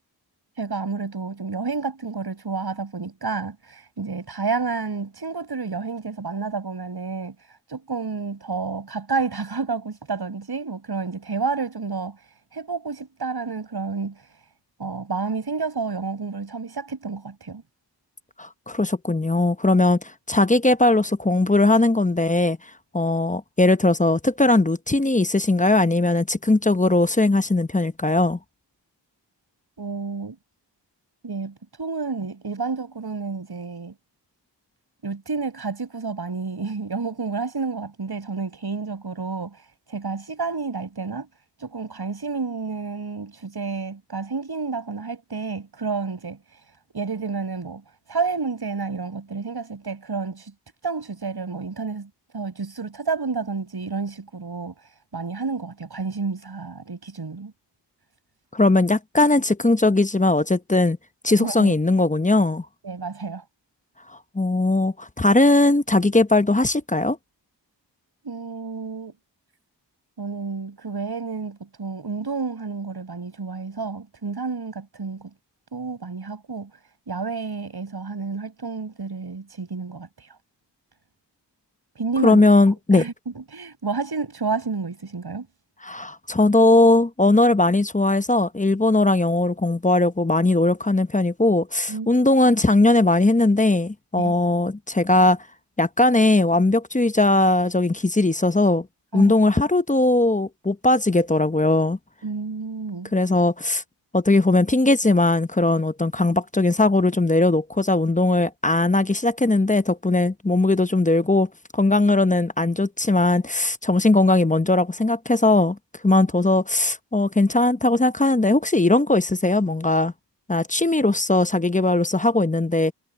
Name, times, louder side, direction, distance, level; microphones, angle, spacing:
voice 1, 0.6-7.3 7.7-12.2 12.5-14.3 14.8-17.6 29.8-30.4 31.2-33.9 35.0-39.6 39.9-41.3 41.6-46.4 46.9-47.8 48.1-50.5 50.8-54.7 55.1-57.5 61.4-61.7 62.8-63.4 68.2-69.1 70.2-75.3 75.7-76.7 77.1-80.3 81.9-85.5 91.9-92.1 94.2-94.3 99.1-99.3 102.2-103.1, right 4 dB, 60° right, 6.5 m, -30 dB
voice 2, 18.4-20.0 20.3-22.6 22.9-28.4 58.5-61.0 61.2-62.7 64.3-67.2 82.2-83.1 85.8-95.4 95.8-98.9 99.1-102.0 103.1-103.8 104.1-115.8 116.0-120.1 120.5-122.9, left 2 dB, 15° left, 0.9 m, -19 dB
cardioid pair, 50°, 44 cm